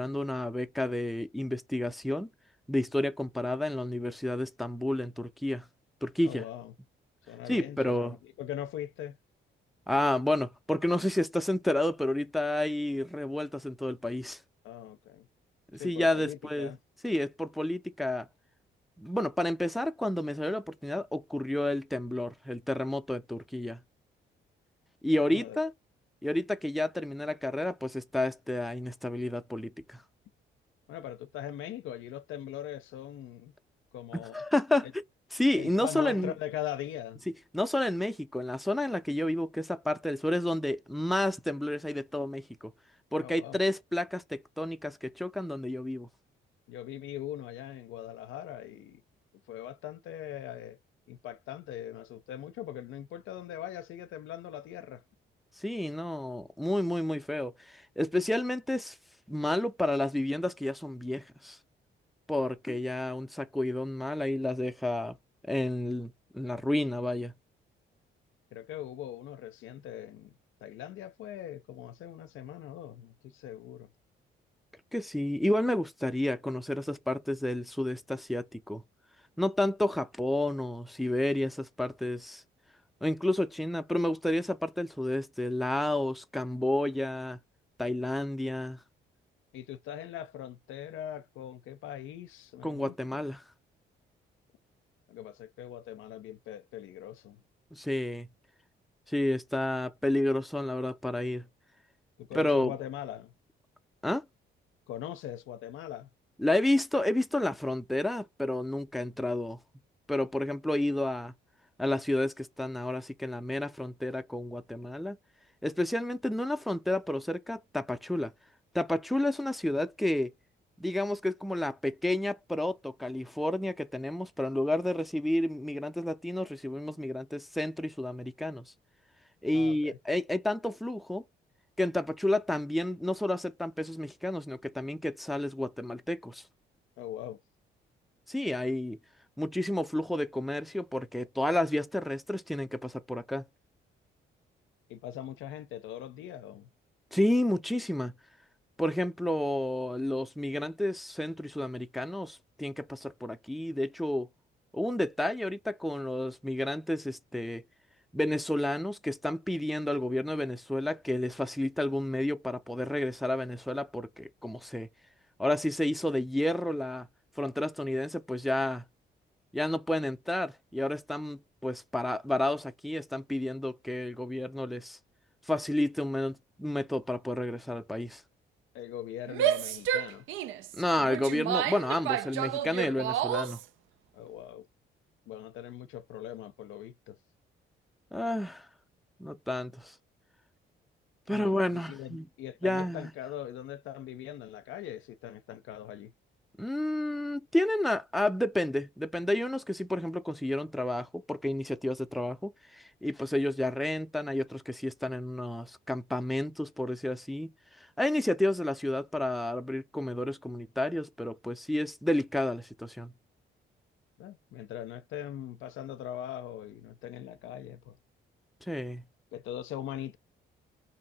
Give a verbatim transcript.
una beca de investigación de historia comparada en la Universidad de Estambul, en Turquía. Oh, Turquía. wow. Suena Sí, bien, pero... pero... ¿Y por qué no fuiste? Ah, bueno, porque no sé si estás enterado, pero ahorita hay revueltas en todo el país. Ah, ok. Sí, Sí, por ya después... política. Sí, es por política. Bueno, para empezar, cuando me salió la oportunidad, ocurrió el temblor, el terremoto de Turquía. Y No, de- ahorita, y ahorita que ya terminé la carrera, pues está esta inestabilidad política. Bueno, pero tú estás en México, allí los temblores son como el, Sí, y el no pan solo nuestro en, de cada día. sí, no solo en México, en la zona en la que yo vivo, que es la parte del sur, es donde más temblores hay de todo México, porque Oh, hay wow. tres placas tectónicas que chocan donde yo vivo. Yo viví uno allá en Guadalajara y fue bastante eh, impactante. Me asusté mucho porque no importa dónde vaya, sigue temblando la tierra. Sí, no, muy, muy, muy feo. Especialmente es malo para las viviendas que ya son viejas, porque ya un sacudidón mal ahí las deja en, en la ruina, vaya. Creo que hubo uno reciente en Tailandia, fue como hace una semana o dos, no estoy seguro. Creo que sí. Igual me gustaría conocer esas partes del sudeste asiático. No tanto Japón o Siberia, esas partes, o incluso China, pero me gustaría esa parte del sudeste, Laos, Camboya, Tailandia, ¿Y tú estás en la frontera con qué país? Me con dijiste. Guatemala. Lo que pasa es que Guatemala es bien pe- peligroso. Sí, sí, está peligroso, la verdad, para ir. ¿Tú conoces Pero, Guatemala? ¿ah? ¿Conoces Guatemala? La he visto, he visto la frontera, pero nunca he entrado. Pero, por ejemplo, he ido a, a las ciudades que están ahora sí que en la mera frontera con Guatemala. Especialmente, no en la frontera, pero cerca, Tapachula. Tapachula es una ciudad que, digamos que es como la pequeña proto California que tenemos, pero en lugar de recibir migrantes latinos, recibimos migrantes centro y sudamericanos. Ah, Y ok. hay, hay tanto flujo que en Tapachula también no solo aceptan pesos mexicanos, sino que también quetzales guatemaltecos. Oh, wow. Sí, hay muchísimo flujo de comercio porque todas las vías terrestres tienen que pasar por acá. ¿Y pasa mucha gente todos los días? ¿O? Sí, muchísima. Por ejemplo, los migrantes centro y sudamericanos tienen que pasar por aquí. De hecho, hubo un detalle ahorita con los migrantes, este, venezolanos que están pidiendo al gobierno de Venezuela que les facilite algún medio para poder regresar a Venezuela porque como se, ahora sí se hizo de hierro la frontera estadounidense, pues ya, ya no pueden entrar y ahora están pues para- varados aquí, están pidiendo que el gobierno les facilite un men- un método para poder regresar al país. El gobierno mister mexicano. Penis, No, el would you gobierno, mind bueno, if ambos, I el juggled mexicano y your el venezolano. balls? Oh, wow. Van a tener muchos problemas por lo visto. Ah, no tantos. Pero bueno, ¿Y, de- y están ya. estancados? ¿Y dónde están viviendo? ¿En la calle? Si están estancados allí. Mm, tienen a, a- depende, depende. Hay unos que sí, por ejemplo, consiguieron trabajo porque hay iniciativas de trabajo y pues ellos ya rentan. Hay otros que sí están en unos campamentos, por decir así. Hay iniciativas de la ciudad para abrir comedores comunitarios, pero pues sí es delicada la situación. ¿Eh? Mientras no estén pasando trabajo y no estén en la calle, pues Sí. que todo sea humanitario.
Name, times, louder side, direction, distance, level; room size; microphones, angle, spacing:
voice 1, 0.0-2.3 2.7-5.7 6.0-6.4 7.5-8.2 9.9-14.4 15.7-16.7 17.0-18.3 19.0-23.8 25.0-25.7 26.2-30.0 34.1-34.9 35.3-36.3 37.5-42.7 43.1-46.1 55.6-59.0 59.3-61.6 62.3-65.2 65.5-67.3 74.9-78.8 79.4-82.4 83.0-87.4 87.8-88.8 92.6-93.4 97.7-98.3 99.1-101.5 102.3-102.7 104.0-104.2 106.4-109.6 110.1-111.3 111.8-115.2 115.6-118.3 118.7-120.3 120.8-128.6 129.4-131.2 131.8-136.4 138.3-139.0 139.4-143.4 147.1-148.1 148.8-154.3 154.7-157.6 158.1-164.9 165.4-167.1 167.4-168.8 169.5-175.0 175.5-178.2 180.7-183.6 188.1-188.7 189.2-189.9 191.3-192.3 192.6-193.1 196.6-207.5 207.8-213.1 218.7-219.0, left 1 dB, ahead, 0.4 m, -31 dB
voice 2, 6.2-6.7 7.3-9.2 14.6-15.3 15.7-16.8 25.3-25.6 30.9-33.5 33.9-34.4 35.6-37.2 43.2-43.6 46.7-49.0 49.5-50.8 51.1-55.0 68.5-70.3 70.6-73.9 89.5-93.2 95.1-97.4 102.2-103.3 104.9-106.1 129.5-130.0 137.0-137.4 144.9-146.7 178.7-180.2 184.1-184.7 185.3-187.2 191.3-196.1 214.2-218.0 219.3-220.2, left 11 dB, 85° left, 0.5 m, -41 dB
Female speech woman speaking / Yell, 179.3-183.6, right 10 dB, 85° right, 0.4 m, -30 dB
2.8 x 2.6 x 4.0 m
cardioid pair, 90°, 20 cm